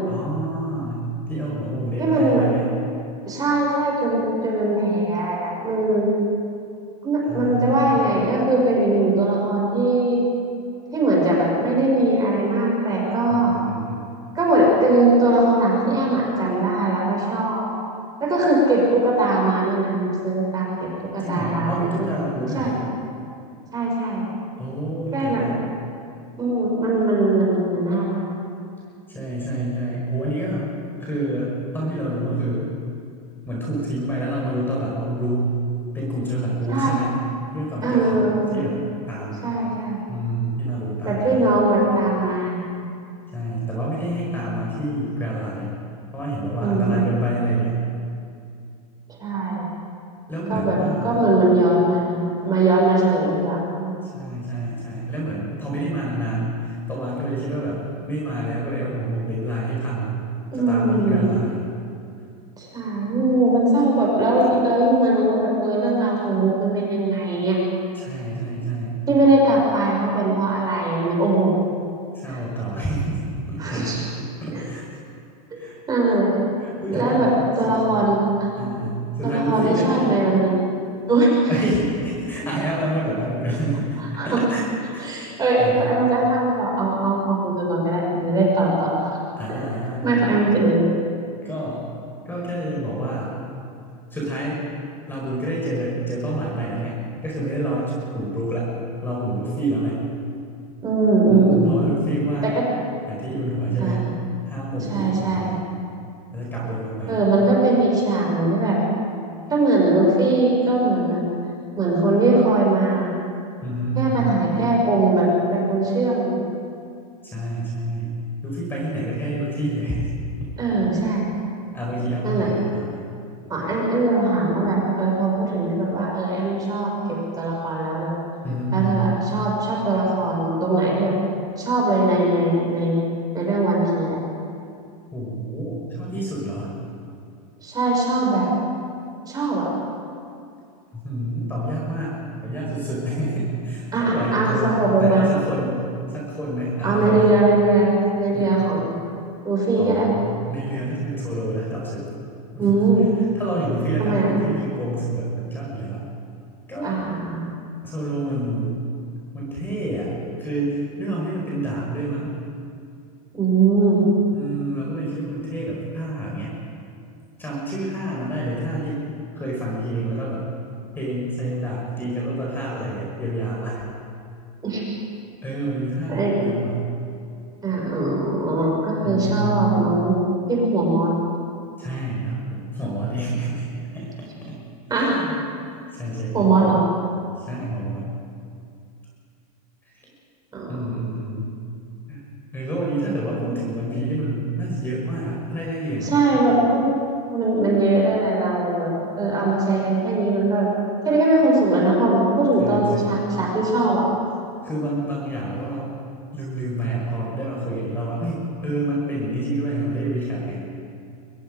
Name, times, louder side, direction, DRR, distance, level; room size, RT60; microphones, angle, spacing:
voice 1, 0.1-2.7 7.3-8.0 13.3-14.1 21.2-22.8 24.6-25.6 29.1-30.7 31.0-32.7 33.5-35.5 35.9-37.1 37.5-38.8 39.1-39.6 40.1-41.5 43.3-45.8 46.1-47.8 50.3-51.2 54.1-60.3 60.6-61.7 67.9-69.0 72.1-73.2 73.5-74.1 74.4-74.8 75.6-75.8 76.6-77.3 77.7-77.8 78.6-80.2 81.5-84.0 84.2-84.6 84.9-85.1 85.6-85.9 89.4-90.1 91.4-91.8 92.2-93.3 94.1-94.6 95.1-98.7 99.0-100.0 101.3-102.5 103.1-104.1 104.5-105.6 106.3-107.2 113.6-114.3 117.2-118.2 118.4-120.1 120.4-120.5 121.7-123.1 128.4-129.0 135.1-136.7 140.9-147.3 148.3-148.5 149.8-152.0 152.5-152.8 153.3-156.0 156.7-157.0 157.8-158.8 159.3-160.1 160.4-162.3 164.3-166.5 167.4-169.1 169.3-170.5 170.9-173.8 175.4-176.8 179.0-179.6 181.8-183.7 183.9-184.6 185.1-185.4 185.9-186.7 187.4-188.1 190.7-191.5 192.1-192.2 192.5-196.1 202.6-203.2 204.6-205.9 206.3-210.6, right 1 dB, 10° left, -4 dB, 4.9 m, -27 dB
voice 2, 2.0-2.5 3.3-6.1 7.0-10.3 10.9-13.6 14.3-17.7 18.2-22.0 22.5-22.7 23.7-24.3 25.1-25.5 26.4-28.2 36.7-37.0 37.8-38.6 39.4-40.0 41.0-42.8 46.6-47.1 49.2-49.6 50.5-54.0 60.5-61.3 62.6-67.6 69.1-71.5 72.3-72.4 73.6-74.0 74.5-74.6 75.5-75.6 75.9-76.4 76.9-78.5 79.2-80.6 81.1-81.6 84.2-84.4 85.0-89.2 89.5-89.6 90.0-90.8 100.8-101.9 102.4-102.6 103.8-104.1 104.9-105.5 107.1-108.8 109.5-111.2 111.8-113.1 113.9-116.3 120.6-121.3 122.2-122.5 123.5-128.1 128.7-131.1 131.6-133.0 133.3-134.2 137.6-138.5 139.3-139.7 143.9-145.3 146.8-149.0 149.4-150.1 152.6-153.1 154.0-154.3 156.8-157.4 163.3-164.0 174.6-174.8 176.1-176.4 177.6-180.2 180.5-181.1 184.9-185.2 186.3-186.8 190.5-190.7 196.0-196.9 197.3-200.7 201.0-204.1, right 2 dB, 20° right, -3 dB, 6.1 m, -20 dB
24.0 x 20.5 x 5.2 m, 2.4 s
supercardioid pair, 140°, 21 cm